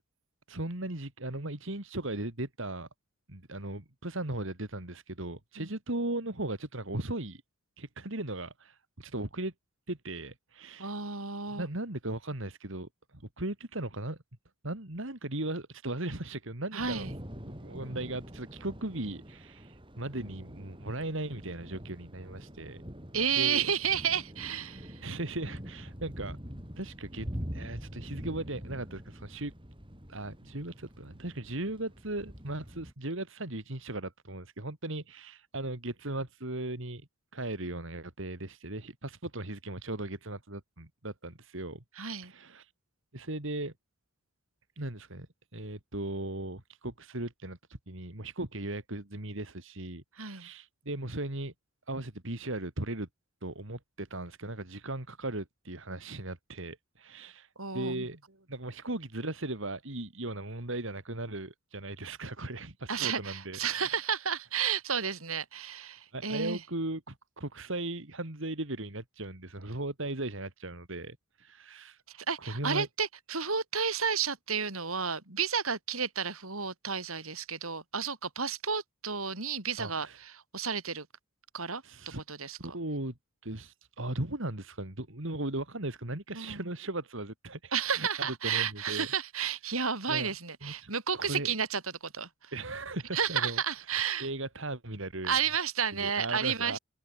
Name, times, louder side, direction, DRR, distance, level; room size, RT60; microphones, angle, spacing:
voice 1, 0.5-2.9 3.3-7.4 7.8-9.5 9.9-10.9 11.5-14.2 14.6-17.1 17.4-22.8 23.4-23.7 25.0-26.4 26.8-29.5 30.1-37.1 37.3-41.8 42.2-42.7 43.1-43.7 44.8-45.3 45.5-51.5 51.9-53.1 53.4-64.1 66.1-72.0 72.5-72.9 77.2-77.3 79.8-80.2 81.8-82.2 82.6-83.1 83.4-88.1 88.4-89.1 89.7-89.8 90.1-90.3 90.6-91.5 92.5-93.6 94.2-95.4 95.9-96.8, right 2 dB, 65° right, 3.1 m, -37 dB
voice 2, 10.8-11.7 16.7-17.1 23.1-25.0 42.0-42.3 50.2-50.5 57.6-58.0 62.9-66.6 72.1-81.1 81.5-81.8 82.2-82.8 86.3-86.7 87.7-92.5 93.1-94.3 95.2-96.8, right 6 dB, 80° right, 5.3 m, -32 dB
Thunder / Rain, 16.8-32.9, equal, 25° right, 6.8 m, -44 dB
open air
head